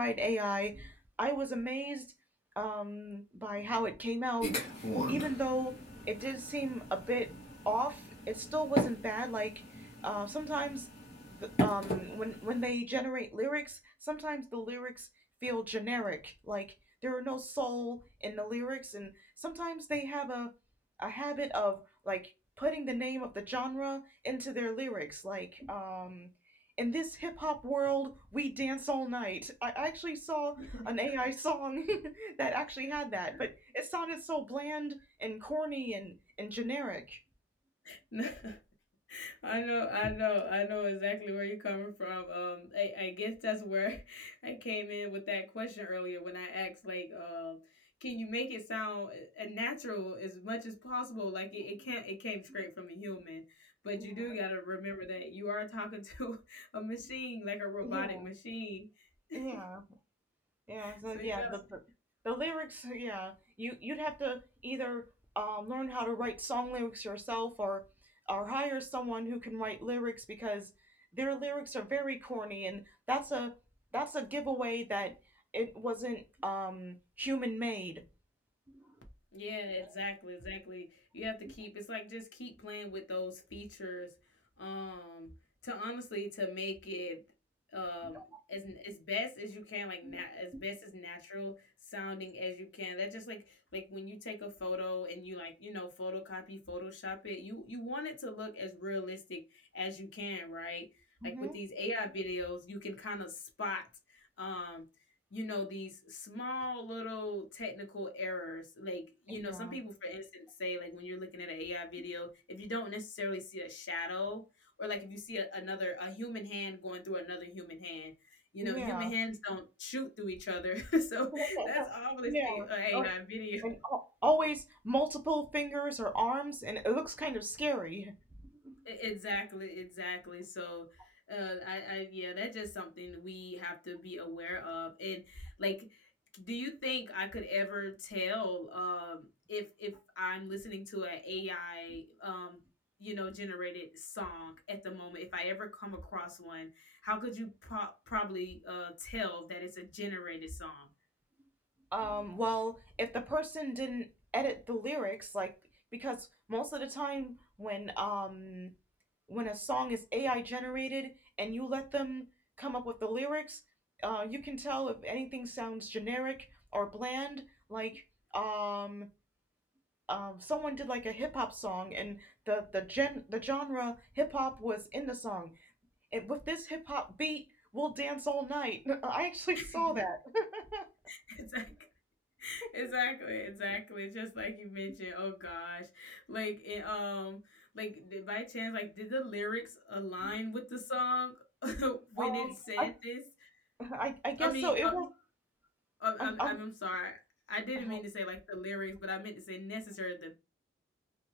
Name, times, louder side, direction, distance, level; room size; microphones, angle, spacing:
voice 1, 0.0-2.1 2.6-5.8 6.1-7.3 7.7-10.9 11.4-15.1 15.4-16.7 17.0-19.1 19.4-20.5 21.0-22.3 22.6-26.3 26.8-37.2 54.0-54.2 57.8-58.3 59.3-59.8 60.7-61.8 62.2-65.1 65.4-67.9 68.3-70.7 71.1-72.8 73.1-73.5 73.9-75.1 75.5-78.0 88.1-88.2 90.0-90.2 101.2-101.6 109.3-109.8 118.6-119.1 121.3-121.9 122.3-122.7 122.9-123.1 123.6-128.1 128.6-128.7 151.9-154.1 154.3-155.5 155.9-157.3 157.6-158.7 159.3-161.1 161.4-162.3 162.6-163.6 164.0-166.4 166.7-167.4 167.7-168.0 168.3-169.1 170.1-175.5 176.1-177.4 177.7-180.9 182.6-182.7 192.2-192.5 192.8-192.9 193.8-195.1 196.2-196.5 197.8-198.0, right 1 dB, 10° right, 0.4 m, -36 dB
sound 1, 4.4-12.7, equal, 35° left, 1.0 m, -38 dB
voice 2, 30.6-30.9 37.8-38.6 39.1-47.6 48.0-58.9 59.3-59.6 60.8-61.6 79.3-80.9 81.1-84.1 84.6-85.3 85.6-87.2 87.7-88.2 88.5-91.5 91.9-99.4 99.7-100.9 101.2-103.9 104.4-104.9 105.3-114.4 114.8-118.1 118.5-123.6 128.8-130.9 131.3-136.0 136.3-142.6 143.0-150.9 179.6-179.7 181.1-181.7 182.4-191.3 191.6-193.5 194.4-194.9 196.0-197.2 197.5-200.3, left 2 dB, 85° left, 0.8 m, -38 dB
2.7 x 2.2 x 2.9 m
head